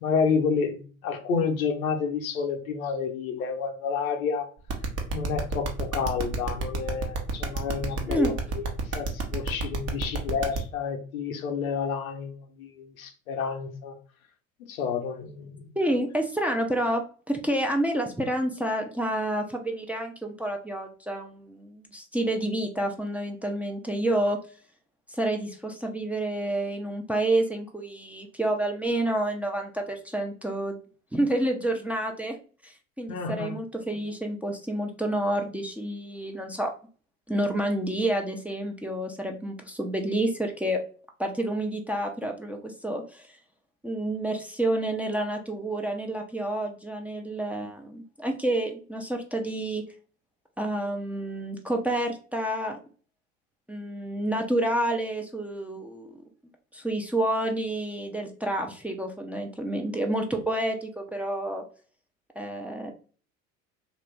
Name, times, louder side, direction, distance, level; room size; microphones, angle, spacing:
voice 1, 0.0-4.5 5.1-8.6 8.9-13.9 14.7-15.6 33.1-33.5, left 6 dB, 80° left, 0.7 m, -29 dB
Funny Little Lines, 4.7-10.6, right 3 dB, 35° right, 0.8 m, -29 dB
voice 2, 15.8-24.4 25.1-30.8 31.1-32.4 32.6-36.7 37.3-40.8 41.2-43.3 43.8-49.8 50.6-52.8 53.7-56.2 56.7-61.6 62.4-62.9, right 1 dB, 5° right, 0.4 m, -29 dB
2.9 x 2.5 x 3.2 m
hypercardioid pair, 70°, 41 cm